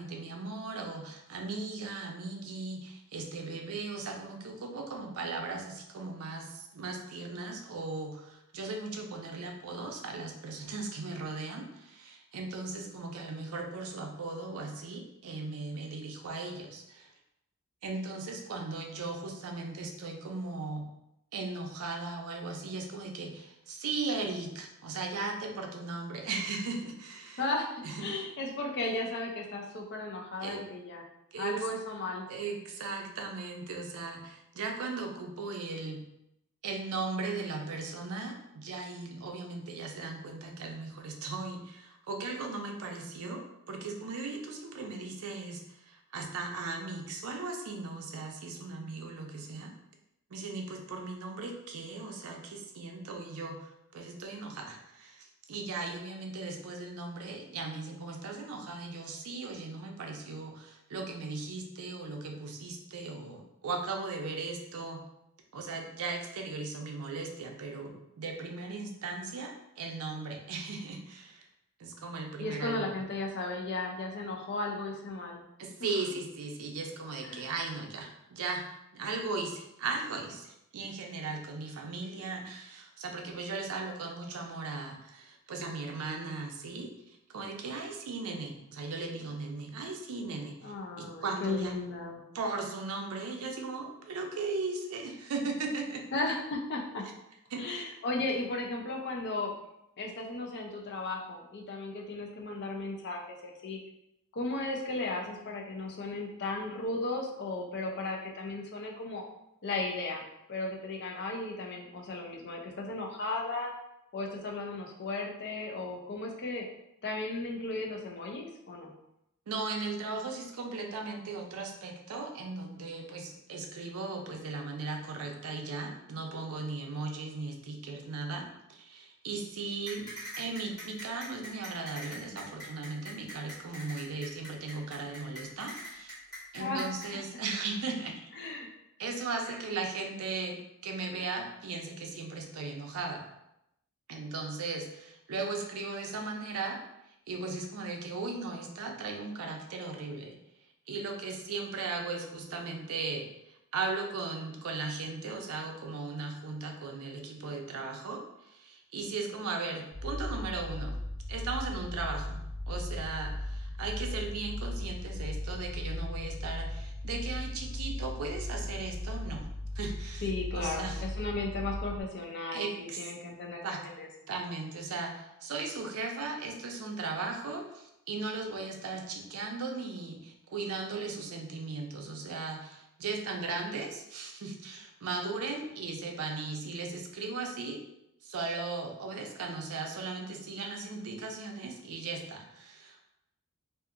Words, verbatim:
de mi amor, o amiga, amigui, este, bebé, o sea, como que ocupo como palabras así como más, más tiernas, o yo soy mucho de ponerle apodos a las personas que me rodean, entonces como que a lo mejor por su apodo o así eh, me, me dirijo a ellos. Entonces cuando yo justamente estoy como enojada o algo así, ya es como de que, sí, Eric, o sea, ya te por tu nombre. Ah, es porque ella sabe que estás súper enojada y que ya algo Ex- hizo mal. Exactamente, o sea, ya cuando ocupo el, el nombre de la persona, ya ahí obviamente ya se dan cuenta que a lo mejor estoy, o que algo no me pareció, porque es como de, oye, tú siempre me dices hasta Amix o algo así, ¿no? O sea, si es un amigo o lo que sea. Me dicen, y pues por mi nombre, ¿qué? O sea, ¿qué siento? Y yo, pues estoy enojada. Y ya, y obviamente después del nombre, ya me dicen, ¿cómo estás enojada? Y yo, sí, oye, no me pareció lo que me dijiste o lo que pusiste o, o acabo de ver esto. O sea, ya exteriorizo mi molestia, pero de primera instancia, el nombre. Es como el Y es primer cuando la alivio. gente ya sabe, ya ya se enojó, algo hice mal. Sí, sí, sí, sí, ya es como de que, ay, no, ya, ya, algo hice, algo hice. Y en general con mi familia, o sea, porque pues yo les hablo con mucho amor a, pues a mi hermana, así, como de que, ay, sí, nene, o sea, yo le digo nene, ay, sí, nene. Y Ay, qué cuando ya linda. por su nombre, ella así como, ¿pero qué hice? Oye, y por ejemplo, cuando estás, no sé, en tu trabajo y también que tienes que mandar mensajes y así, ¿cómo es que le haces para que no suenen tan rudos o pero para que también suene como la idea? Pero que te digan, ay, y también, o sea, lo mismo, de que estás enojada o estás hablándonos fuerte o ¿cómo es que también incluyes los emojis o no? No, en el trabajo sí es completamente otro aspecto en donde pues escribo pues de la manera correcta y ya, no pongo ni emojis ni stickers, nada. Y sí, eh, mi, mi cara no es muy agradable, desafortunadamente mi cara es como muy de, siempre tengo cara de molesta. Ah, Entonces, eso hace que la gente que me vea piense que siempre estoy enojada. Entonces, luego escribo de esa manera y pues es como de que, uy, no, esta trae un carácter horrible. Y lo que siempre hago es justamente hablo con, con la gente, o sea, hago como una junta con el equipo de trabajo. Y si es como, a ver, punto número uno, estamos en un trabajo, o sea, hay que ser bien conscientes de esto, de que yo no voy a estar, de que, ay, chiquito, ¿puedes hacer esto? No. sí, O sea, claro, es un ambiente más profesional y tienen que entender también eso. exactamente, o sea, soy su jefa, esto es un trabajo y no los voy a estar chiqueando ni cuidándole sus sentimientos, o sea, ya están grandes, maduren y sepan, y si les escribo así, solo obedezcan, o sea, solamente sigan las indicaciones y ya está.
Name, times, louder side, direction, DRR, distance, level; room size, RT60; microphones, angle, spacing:
voice 1, 0.0-17.1 17.8-20.9 21.3-27.4 27.8-28.1 30.4-30.6 31.3-31.6 32.3-36.0 36.6-43.4 43.7-49.7 50.3-65.0 65.5-71.4 71.8-73.0 75.6-91.7 92.3-96.0 97.5-97.9 119.5-130.1 130.4-136.1 136.5-138.2 139.0-140.6 140.8-143.2 144.1-146.8 147.3-150.4 150.9-161.0 161.3-169.5 169.8-171.0 172.5-173.0 173.6-173.8 174.3-187.8 188.2-193.1, right 3 dB, 70° right, 3 dB, 0.5 m, -37 dB
voice 2, 27.4-31.0 31.4-32.3 72.4-75.4 75.8-75.9 77.2-77.5 90.6-92.2 96.1-97.0 97.6-99.5 100.0-103.8 104.3-109.2 109.6-113.7 114.1-116.6 117.0-118.9 136.6-136.9 138.3-138.7 170.2-174.1, left 2 dB, 50° left, 0 dB, 0.5 m, -35 dB
sound 1, 129.9-137.1, equal, 15° left, 1.1 m, -43 dB
sound 2, 159.9-172.0, left 1 dB, 15° right, 0.7 m, -37 dB
2.7 x 2.4 x 2.4 m, 0.83 s
head